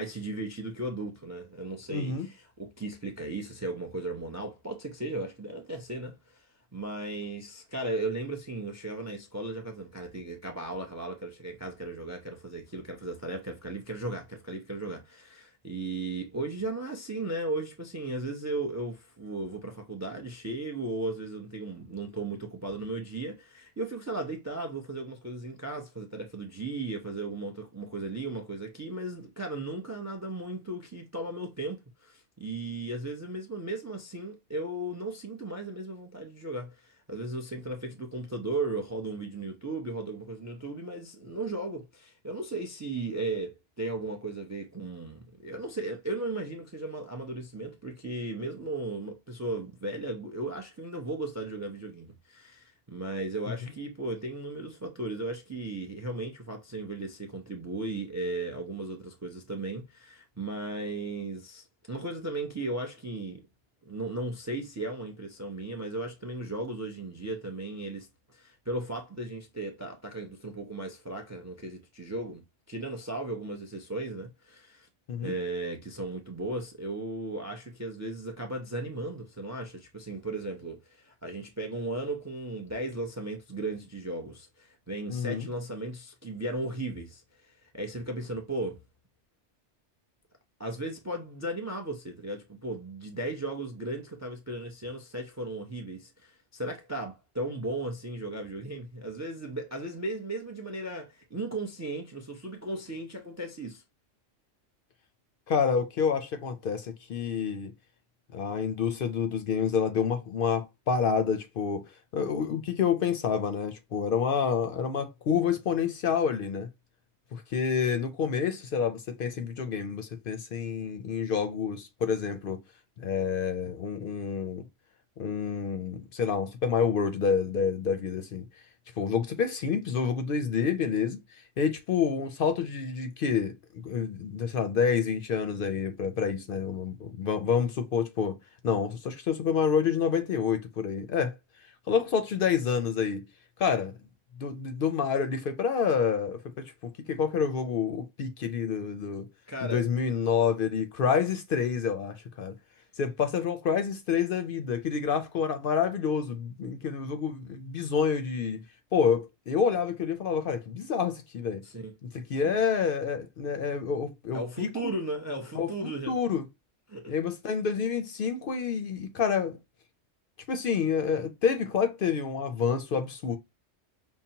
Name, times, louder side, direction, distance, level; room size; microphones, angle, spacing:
voice 1, 0.0-6.5 6.7-63.4 63.9-74.9 75.2-88.8 90.6-103.8 149.5-149.8 161.6-162.0 162.4-162.6 164.3-166.2 166.9-167.1, right 2 dB, 25° right, 0.3 m, -36 dB
voice 2, 1.9-2.3 75.1-75.4 85.1-85.5 105.5-107.7 108.3-116.7 117.3-122.6 123.0-124.7 125.2-128.5 129.0-138.4 138.6-141.4 141.9-143.2 143.6-144.0 144.4-149.3 149.7-152.6 153.0-158.6 158.9-161.6 162.0-164.9 165.6-166.4 167.1-169.6 170.5-173.4, left 6 dB, 60° left, 0.6 m, -28 dB
5.5 x 2.0 x 2.7 m
omnidirectional pair, 1.2 m